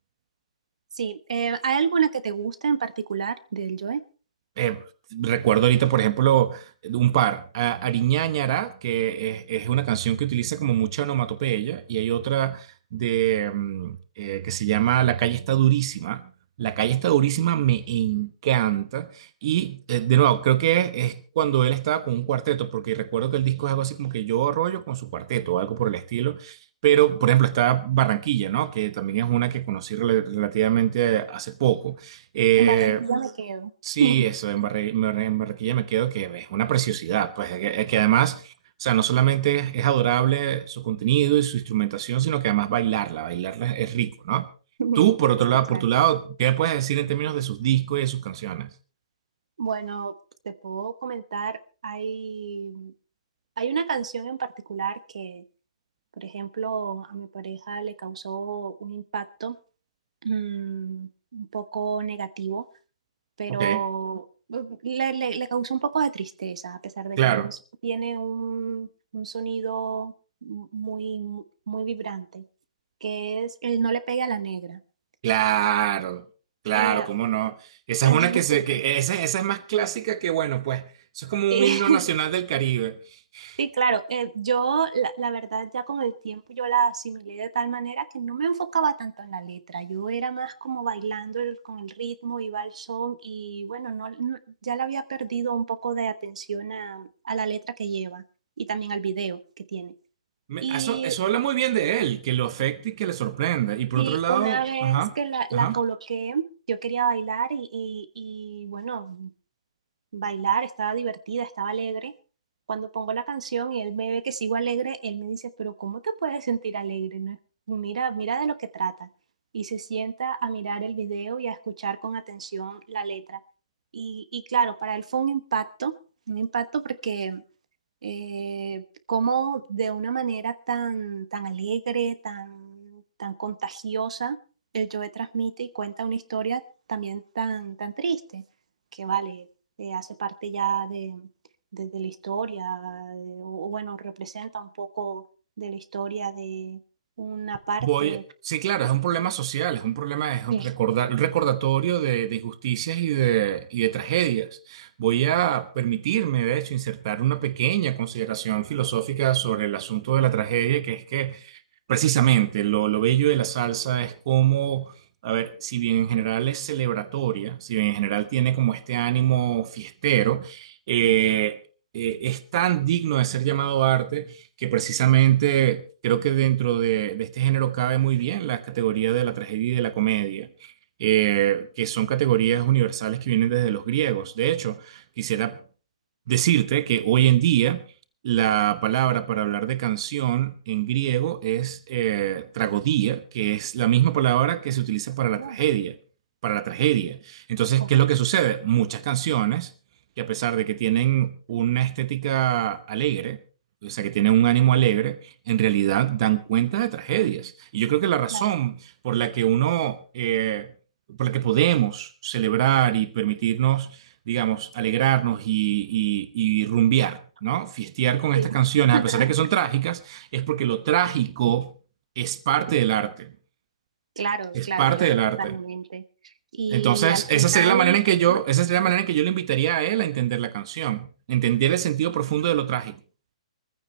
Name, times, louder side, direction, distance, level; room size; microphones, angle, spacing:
voice 1, 1.0-4.0 32.6-33.7 34.0-34.3 44.8-45.0 45.7-45.8 49.6-50.1 50.4-52.9 53.6-55.4 56.2-59.6 60.2-62.7 63.4-64.2 64.5-67.6 67.8-68.9 69.1-70.1 70.4-72.4 73.0-74.8 76.7-77.1 78.0-78.4 78.7-78.8 81.5-82.1 83.6-98.2 98.6-99.9 100.6-101.2 103.9-109.3 110.1-112.1 112.7-117.4 117.7-119.1 119.5-123.4 123.9-125.9 126.3-127.4 128.0-134.4 134.7-136.6 136.9-138.4 138.9-139.5 139.8-141.3 141.7-145.2 145.6-146.8 147.2-148.2 150.5-150.7 171.1-171.2 195.4-195.6 197.8-197.9 208.3-208.5 218.3-218.5 218.9-219.4 224.2-225.1 225.5-226.0 226.5-228.0 228.3-228.4, right 6 dB, 75° right, 1.1 m, -28 dB
voice 2, 5.1-16.3 16.6-33.0 33.8-38.5 38.8-44.5 45.0-48.7 63.5-63.8 67.2-67.5 75.2-76.2 76.6-77.6 77.9-80.9 81.1-83.0 83.3-83.6 100.5-105.1 105.5-105.7 147.8-148.2 148.4-161.6 161.9-164.9 165.2-171.6 171.9-180.7 181.0-185.6 186.3-187.9 188.2-196.0 196.4-199.7 200.2-203.4 203.8-208.7 209.0-210.7 211.1-213.9 214.3-221.7 222.2-223.3 224.5-225.6 226.7-233.0, right 12 dB, 45° right, 1.1 m, -23 dB
20.5 x 15.0 x 3.3 m
hypercardioid pair, 150°, 4 cm